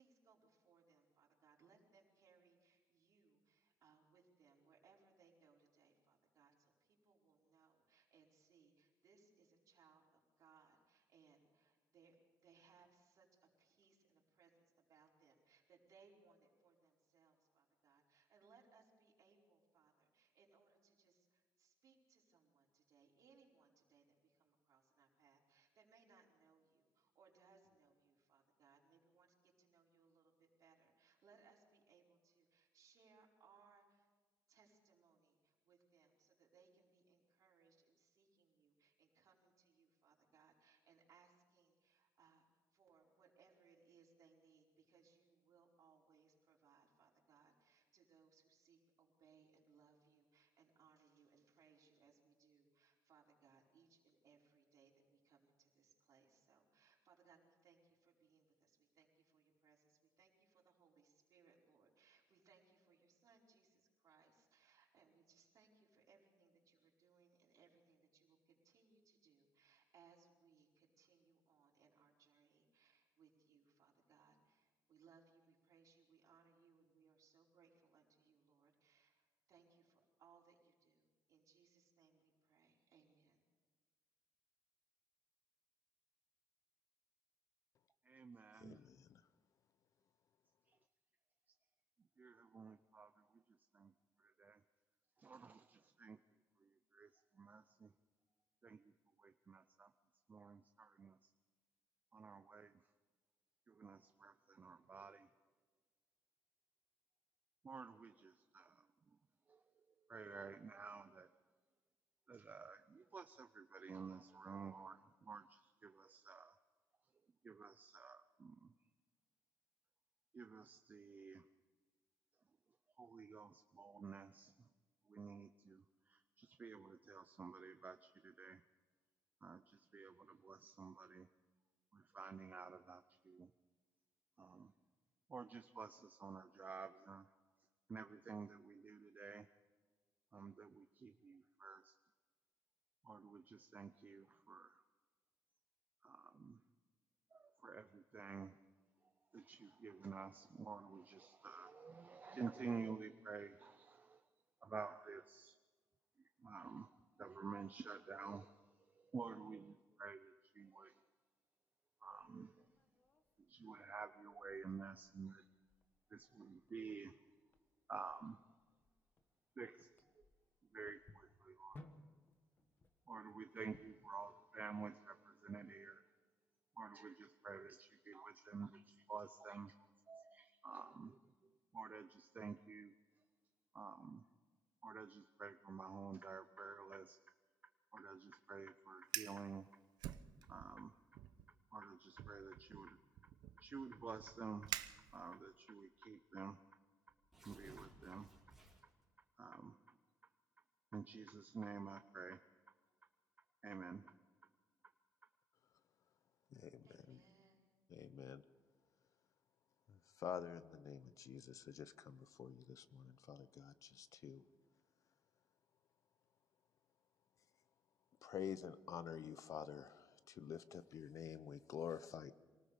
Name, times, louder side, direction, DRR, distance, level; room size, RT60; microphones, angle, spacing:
voice 1, 0.0-6.7 7.0-10.0 10.4-12.2 12.4-14.5 14.9-29.3 29.6-34.1 34.5-42.5 42.7-83.4 206.8-207.7, right 5 dB, 50° right, -2 dB, 4.9 m, -71 dB
voice 2, 88.1-88.9 90.7-90.8 92.2-93.4 93.7-93.9 94.2-94.6 95.2-96.2 96.6-97.9 98.6-98.9 99.2-99.9 100.3-101.3 102.1-102.8 103.7-105.3 107.6-108.9 109.5-109.6 110.1-111.3 112.3-116.6 117.4-118.7 120.3-121.4 123.0-124.7 125.1-128.6 129.4-131.3 131.9-133.5 134.4-134.7 135.3-137.3 137.9-139.5 140.3-142.0 143.0-144.8 146.0-146.6 147.3-148.6 149.3-154.3 154.6-155.6 156.4-156.9 157.2-158.6 158.9-161.0 162.0-162.7 163.5-165.5 166.1-167.2 167.9-168.4 169.6-170.2 170.7-171.8 173.1-176.0 176.8-181.3 181.7-182.9 183.7-184.2 184.8-187.2 187.9-189.7 190.5-191.0 191.7-193.0 193.6-194.7 195.1-196.6 197.4-198.3 199.4-199.9 200.9-202.4 203.6-204.1, right 5 dB, 25° right, 9 dB, 0.5 m, -52 dB
voice 3, 88.6-89.2 206.5-207.2 207.9-208.4 209.9-214.4 218.2-222.3, left 8 dB, 50° left, 15 dB, 0.7 m, -49 dB
sound 1, 162.1-174.2, left 2 dB, 30° left, 1.3 m, -66 dB
Fire, 189.0-189.4 190.0-190.8 191.1-191.5 192.2-195.5, right 12 dB, 85° right, 0.8 m, -48 dB
Tearing, 194.7-195.1 195.9-196.0 196.3-196.4 197.1-199.0, right 1 dB, 5° right, 4.8 m, -62 dB
27.0 x 19.0 x 5.1 m, 1.4 s
cardioid pair, 160°, 7 cm